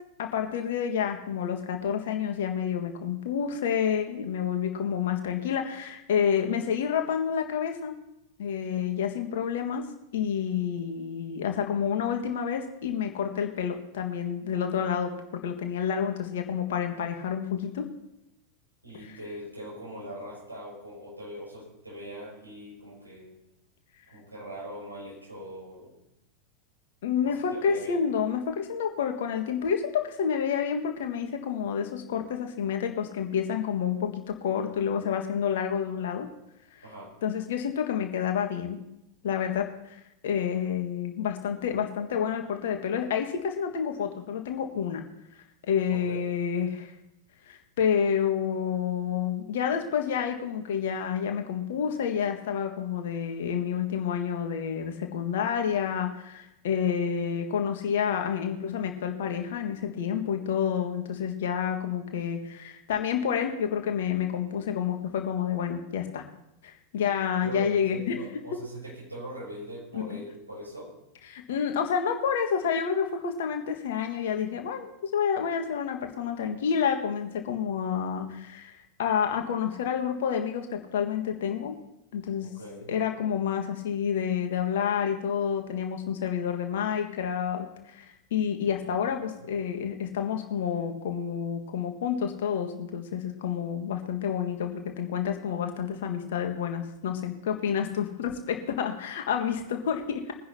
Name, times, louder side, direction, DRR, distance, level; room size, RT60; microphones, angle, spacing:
voice 1, 0.2-7.9 8.4-9.8 10.1-17.8 19.0-19.2 27.0-36.3 37.2-38.8 39.2-45.0 45.7-46.9 47.5-66.2 66.6-68.2 69.9-70.2 71.3-81.8 82.1-82.5 82.9-100.3, left 7 dB, 55° left, 4 dB, 1.5 m, -29 dB
voice 2, 18.8-23.4 24.1-26.0 27.2-28.0 36.8-37.1 45.9-46.2 67.4-70.9 82.4-82.9 89.0-89.4, equal, 85° right, -3 dB, 6.0 m, -42 dB
22.0 x 10.5 x 2.8 m, 0.87 s
figure-of-eight pair, 90°, 0 cm